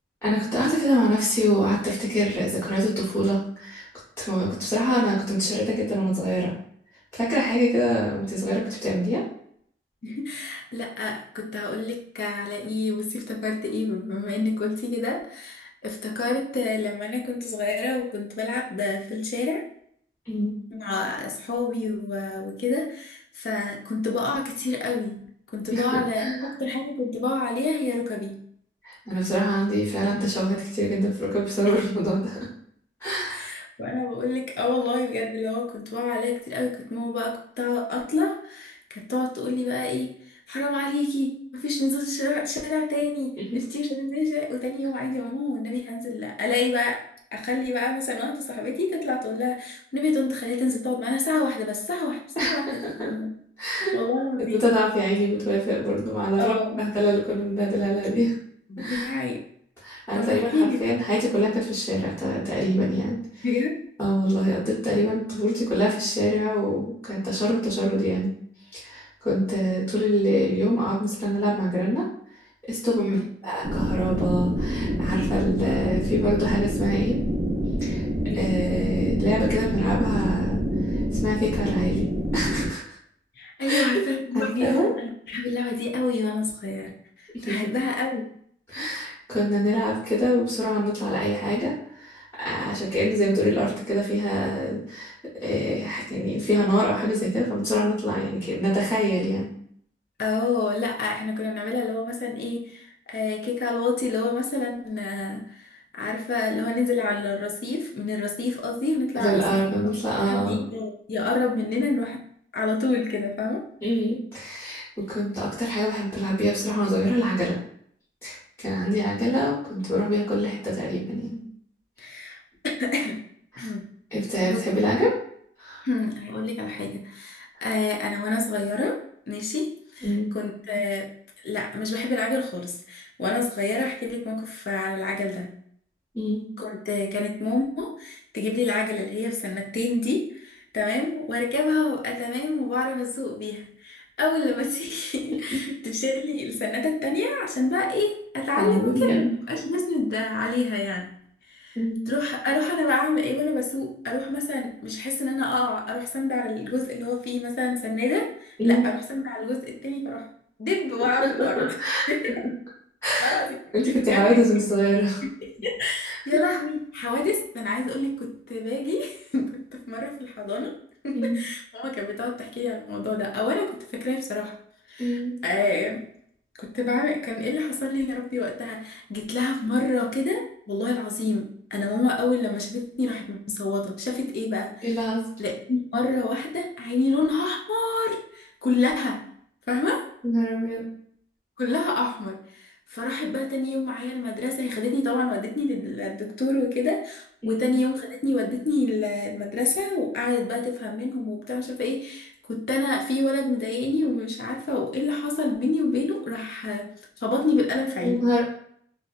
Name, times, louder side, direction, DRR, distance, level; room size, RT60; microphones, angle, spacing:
voice 1, 0.2-3.9 4.2-6.5 7.1-9.2 20.3-20.6 25.7-26.5 28.8-32.4 33.0-33.5 43.4-43.5 52.4-53.1 53.6-54.0 54.4-58.3 58.8-59.1 59.8-63.4 64.0-68.3 68.8-72.1 72.7-73.2 73.4-77.2 77.8-78.0 78.3-80.6 81.2-82.9 83.7-83.9 84.3-84.9 87.3-87.6 88.7-95.1 95.4-99.5 109.2-110.6 113.8-117.6 118.2-118.4 118.6-121.4 123.5-123.7 124.1-125.1 125.6-125.8 130.0-130.3 136.1-136.4 148.6-149.3 151.7-152.0 158.6-158.9 161.2-161.5 161.8-162.0 163.0-163.4 163.7-165.2 166.0-166.2 171.1-171.4 175.0-175.3 184.8-185.2 190.2-190.8 197.4-197.7 208.0-208.4, equal, 15° left, -8 dB, 0.9 m, -25 dB
voice 2, 10.0-19.7 20.7-25.2 25.5-28.4 31.7-31.8 33.3-47.0 47.3-53.3 53.9-54.7 56.4-56.8 58.7-59.4 60.1-61.0 63.4-63.8 72.9-73.3 78.3-78.6 83.4-87.0 87.4-88.2 100.2-112.2 112.5-113.6 122.0-122.4 122.8-123.2 123.6-123.9 124.4-124.6 124.9-125.1 125.8-131.1 131.4-135.5 136.6-151.1 151.5-151.8 152.1-160.3 160.6-161.7 162.1-162.4 163.2-163.6 164.1-164.4 165.4-170.7 171.0-174.5 174.9-176.0 176.6-184.9 185.4-189.2 189.7-190.1 191.6-206.9 207.2-208.2, left 3 dB, 55° left, 0 dB, 0.4 m, -27 dB
sound 1, 73.6-82.7, equal, 35° right, 0.5 m, -26 dB
2.7 x 2.0 x 2.4 m, 0.62 s
head